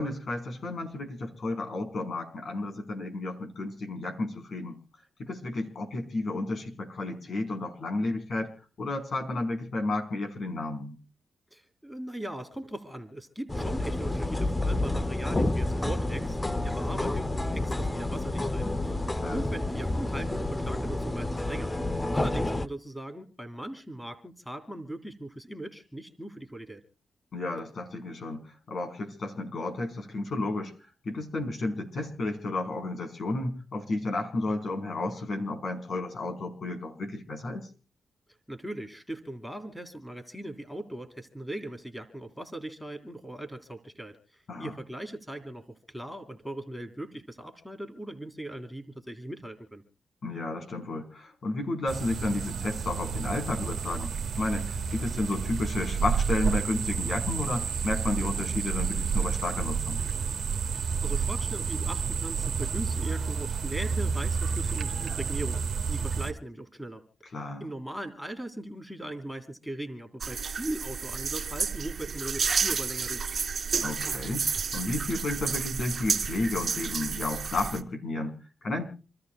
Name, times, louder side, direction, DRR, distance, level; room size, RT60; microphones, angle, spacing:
voice 1, 0.0-4.8 5.2-8.5 8.8-11.0 19.1-19.4 27.3-30.7 31.0-37.7 44.5-44.8 50.2-60.0 67.3-67.6 73.8-78.8, left 2 dB, 65° left, 2 dB, 4.6 m, -32 dB
voice 2, 11.5-19.0 19.3-21.7 22.1-26.8 38.5-49.8 60.7-67.0 67.6-73.3, right 1 dB, 5° left, 6 dB, 2.7 m, -39 dB
sound 1, 13.5-22.7, left 2 dB, 20° left, 0.8 m, -29 dB
sound 2, 51.9-66.3, right 6 dB, 70° right, 1.4 m, -30 dB
sound 3, 70.2-77.8, right 5 dB, 50° right, 2.2 m, -31 dB
28.5 x 13.5 x 2.4 m, 0.35 s
cardioid pair, 65°, 0 cm